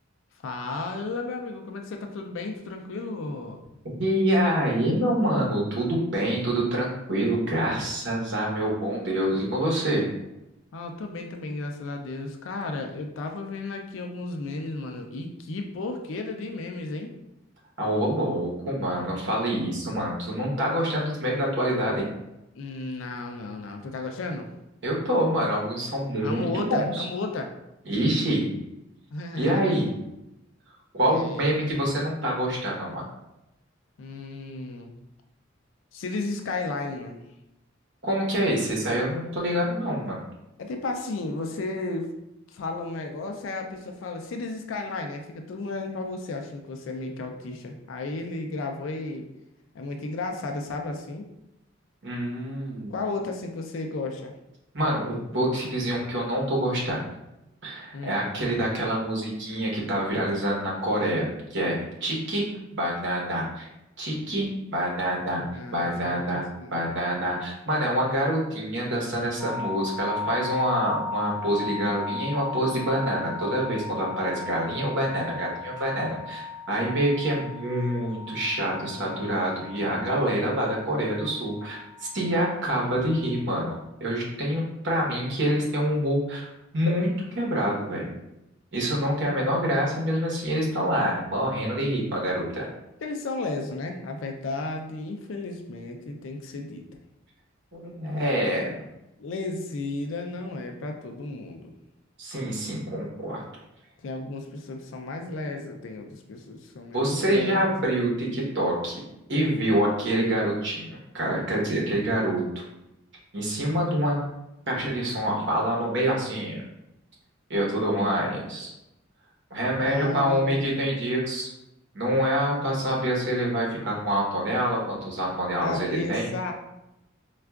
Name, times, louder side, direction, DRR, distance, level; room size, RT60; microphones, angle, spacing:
voice 1, 0.4-3.6 10.7-17.1 22.5-24.5 26.2-27.5 29.1-29.8 31.1-31.5 34.0-34.9 35.9-37.2 40.6-42.1 42.5-49.3 49.7-51.3 52.9-54.3 57.9-58.2 65.3-66.8 89.2-89.5 93.0-96.8 99.2-101.7 104.0-107.7 119.8-120.6 125.6-126.5, left 3 dB, 75° left, 3 dB, 0.4 m, -33 dB
voice 2, 4.0-10.1 17.8-22.0 24.8-27.1 27.9-28.5 29.4-29.9 30.9-33.0 38.0-40.2 52.0-53.0 54.7-57.0 57.6-63.7 64.0-65.4 65.7-88.1 88.7-92.7 97.7-98.8 102.2-103.4 106.9-109.0 109.3-112.7 113.3-114.2 114.7-116.6 117.5-118.7 119.5-121.5 121.9-126.3, right 1 dB, 65° right, -3 dB, 1.0 m, -26 dB
sound 1, 69.4-83.4, left 4 dB, 10° right, 1.2 m, -37 dB
4.3 x 2.3 x 2.3 m, 0.90 s
head